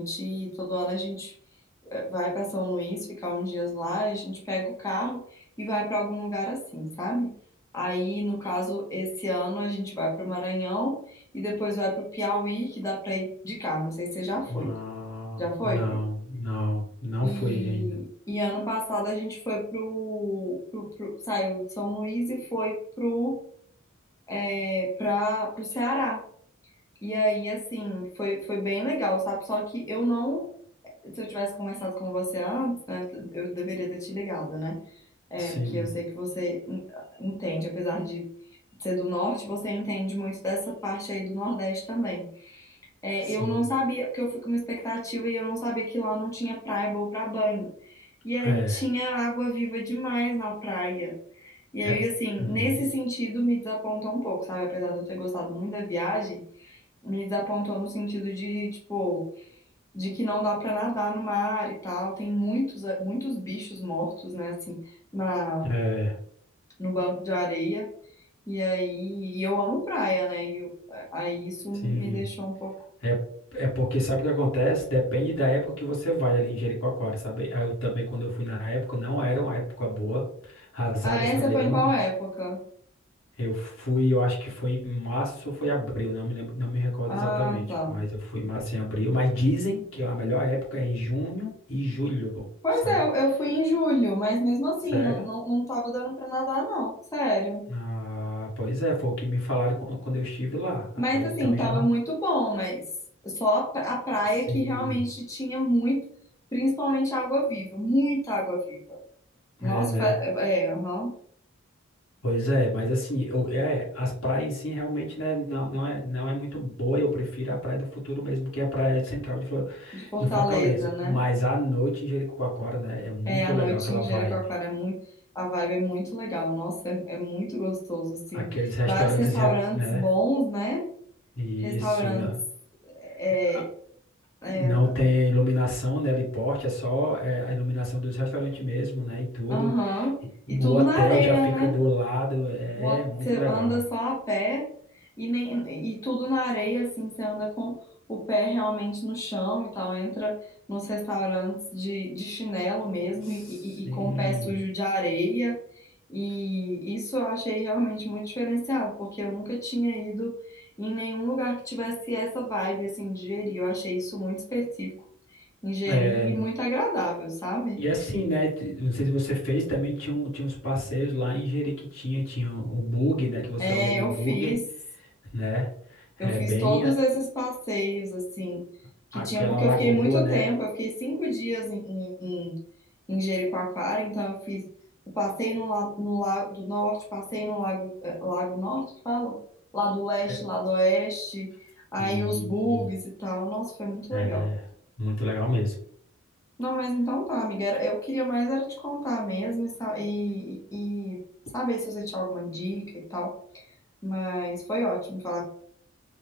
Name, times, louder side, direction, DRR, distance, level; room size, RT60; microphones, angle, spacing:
voice 1, 0.0-1.3 1.9-7.3 7.7-14.7 15.4-15.9 17.2-23.4 24.3-26.2 27.0-30.5 31.0-34.8 35.3-38.3 38.8-42.8 43.0-59.5 59.9-65.7 66.8-67.9 68.5-72.8 81.0-82.6 87.1-88.0 92.6-97.6 101.0-102.8 103.2-106.0 106.5-109.0 109.6-111.1 119.9-121.2 123.3-125.0 125.3-128.5 128.9-130.9 131.6-132.3 132.9-133.7 134.4-134.8 139.5-140.2 140.5-141.7 142.7-144.7 145.2-147.8 148.1-164.9 165.3-167.8 173.6-174.6 176.2-178.6 179.1-182.6 183.1-184.6 185.1-189.4 189.7-194.5 196.6-201.2 201.5-203.6 204.0-205.4, equal, 15° left, -3 dB, 0.7 m, -29 dB
voice 2, 14.5-18.0 35.4-35.9 43.3-43.6 48.4-48.8 51.9-52.0 52.4-52.8 65.6-66.2 71.8-72.2 73.0-73.2 73.5-81.9 83.4-92.5 92.8-93.0 94.9-95.2 97.7-101.9 104.5-105.0 109.6-110.1 112.2-124.4 128.3-130.0 131.4-132.4 134.4-140.1 140.5-143.8 153.3-153.6 153.8-154.5 165.9-166.4 167.8-174.6 175.3-176.9 179.1-180.4 190.3-190.4 192.0-192.9 194.1-194.6 195.0-195.8, equal, 85° left, -4 dB, 1.6 m, -27 dB
4.3 x 2.2 x 3.2 m, 0.62 s
head